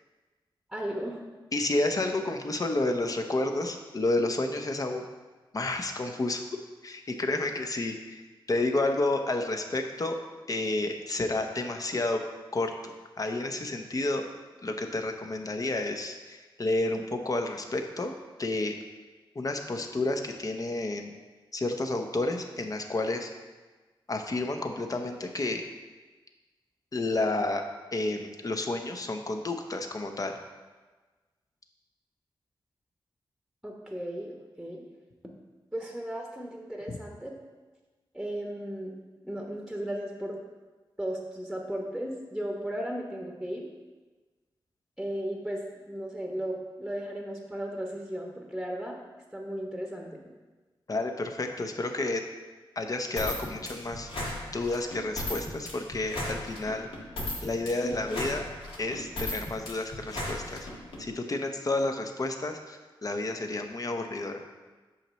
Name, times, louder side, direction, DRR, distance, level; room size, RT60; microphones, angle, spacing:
voice 1, 0.7-1.2 33.6-34.9 35.7-37.3 38.1-38.9 39.2-40.4 41.0-43.7 45.0-49.0 49.3-50.1 57.8-57.9, right 1 dB, ahead, 0 dB, 1.0 m, -35 dB
voice 2, 1.5-5.0 5.5-6.4 6.8-8.2 8.5-10.2 10.5-12.2 12.5-14.2 14.6-18.8 19.3-21.1 21.5-23.3 24.1-25.6 26.9-27.6 27.9-30.4 50.9-52.2 52.8-54.1 54.5-56.9 57.4-58.4 58.8-60.7 61.0-64.4, left 2 dB, 40° left, 5 dB, 0.8 m, -30 dB
sound 1, 53.2-61.0, left 1 dB, 75° left, 1.6 m, -36 dB
8.6 x 3.1 x 6.2 m, 1.3 s
cardioid pair, 70°, 9 cm